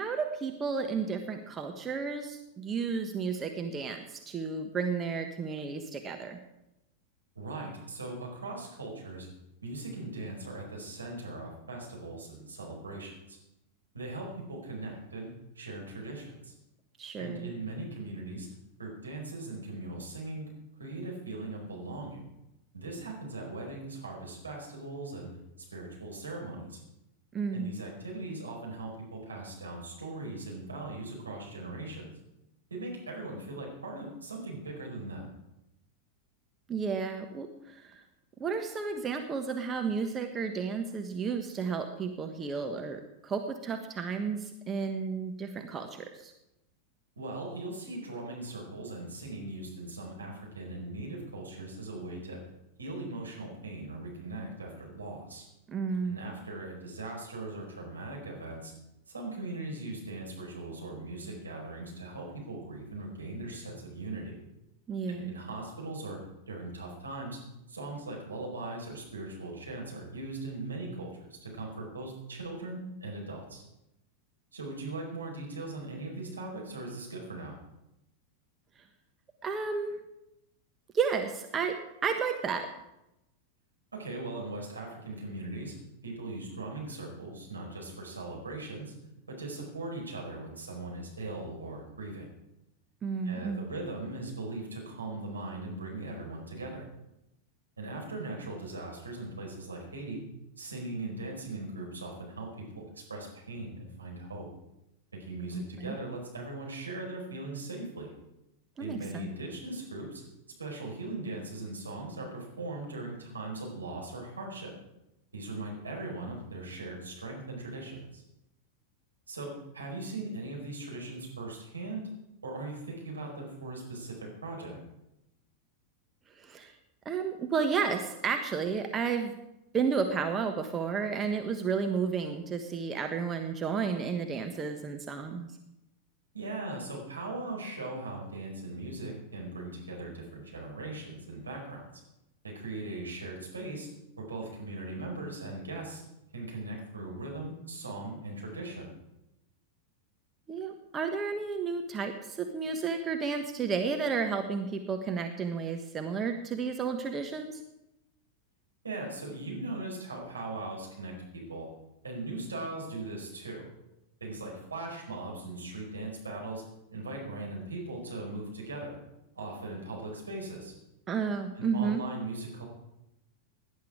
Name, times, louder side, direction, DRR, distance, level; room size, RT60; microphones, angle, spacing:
voice 1, 0.0-6.4 17.0-17.5 27.3-27.7 36.7-38.0 38.4-46.3 55.7-56.2 64.9-65.4 79.4-79.9 80.9-81.7 82.0-82.7 93.0-93.7 105.5-105.9 108.8-109.3 126.4-126.7 127.0-129.3 129.7-135.5 150.5-157.6 171.1-172.0, right 5 dB, 20° right, 5 dB, 1.3 m, -32 dB
voice 2, 7.3-9.3 9.6-13.4 13.9-15.3 15.5-16.5 17.2-18.5 18.8-20.5 20.8-22.2 22.7-25.3 25.7-26.8 27.5-32.1 32.7-35.3 47.2-52.4 52.8-55.5 56.0-58.7 59.1-64.4 65.1-66.2 66.5-67.4 67.7-73.6 74.5-77.5 83.9-85.7 86.0-88.9 89.4-92.3 93.2-96.9 97.8-100.2 100.6-104.5 105.2-108.1 108.8-110.2 110.6-114.7 115.3-118.2 119.3-122.1 122.4-124.2 124.4-124.8 136.3-141.8 142.4-143.9 144.2-146.0 146.3-148.9 158.8-161.7 162.0-163.6 164.2-166.6 166.9-169.0 169.3-170.7 171.5-172.6, right 2 dB, 75° right, -1 dB, 4.9 m, -39 dB
17.5 x 11.0 x 4.9 m, 0.88 s
figure-of-eight pair, 90°, 0 cm